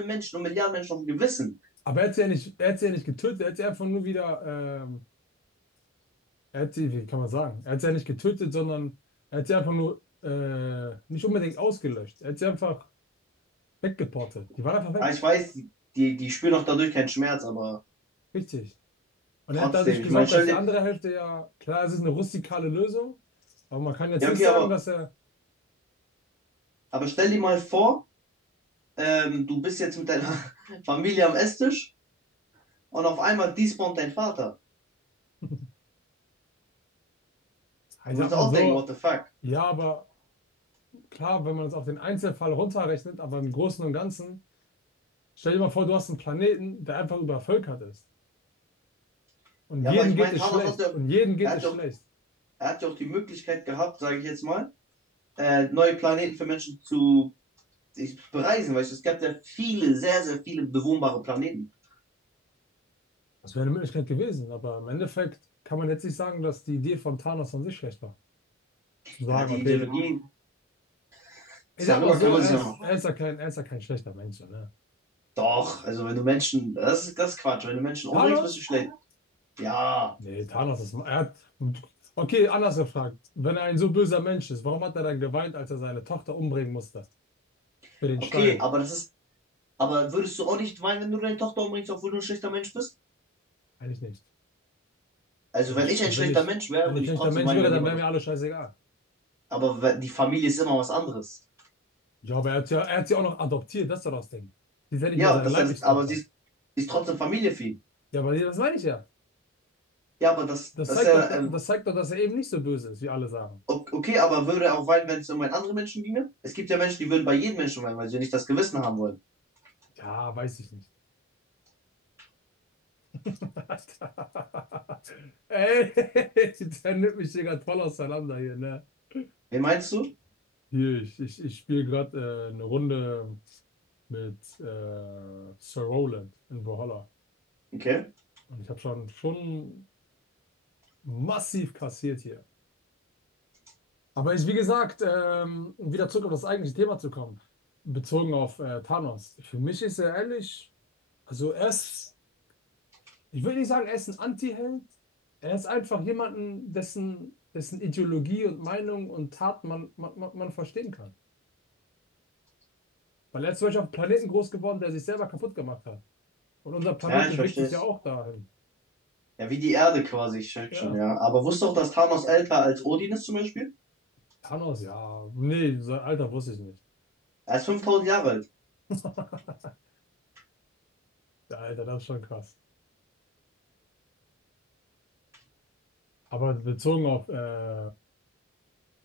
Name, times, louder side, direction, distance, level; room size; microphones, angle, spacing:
voice 1, 0.0-1.5 15.0-15.7 16.0-17.8 19.5-20.6 24.2-24.7 26.9-28.0 29.0-31.9 32.9-34.5 38.1-39.2 49.8-50.9 51.4-51.7 52.6-54.7 55.4-57.3 58.0-61.7 69.1-70.2 71.5-72.9 75.4-78.9 79.6-80.2 88.2-89.0 89.8-92.9 95.5-97.9 99.5-101.4 105.2-106.2 106.8-107.8 110.2-111.5 113.7-119.2 129.5-130.1 137.7-138.1 167.1-167.7 169.4-173.7 177.5-178.4, right 2 dB, 15° right, 0.9 m, -25 dB
voice 2, 1.9-5.0 6.5-8.9 9.3-12.8 13.8-15.0 18.3-18.7 19.5-23.1 23.7-25.1 38.0-38.8 39.4-40.0 41.2-44.4 45.4-47.9 49.7-51.9 63.4-65.3 65.7-68.1 69.2-69.9 71.8-74.7 78.1-78.5 80.2-81.3 81.6-81.8 82.2-87.0 88.0-88.6 93.8-94.1 95.7-95.8 96.1-96.4 96.9-98.7 102.2-104.5 104.9-106.0 108.1-109.0 110.8-113.6 120.0-120.8 123.3-128.8 129.1-129.3 130.7-133.3 134.1-134.3 134.6-137.0 138.5-139.8 141.0-142.4 144.2-147.3 147.8-149.2 149.5-150.6 151.3-152.1 153.3-154.8 155.4-161.1 163.3-166.0 166.7-168.4 170.7-171.0 174.4-176.7 178.9-179.3 181.5-182.4 186.3-187.9, left 3 dB, 50° left, 0.5 m, -28 dB
2.3 x 2.1 x 2.7 m
head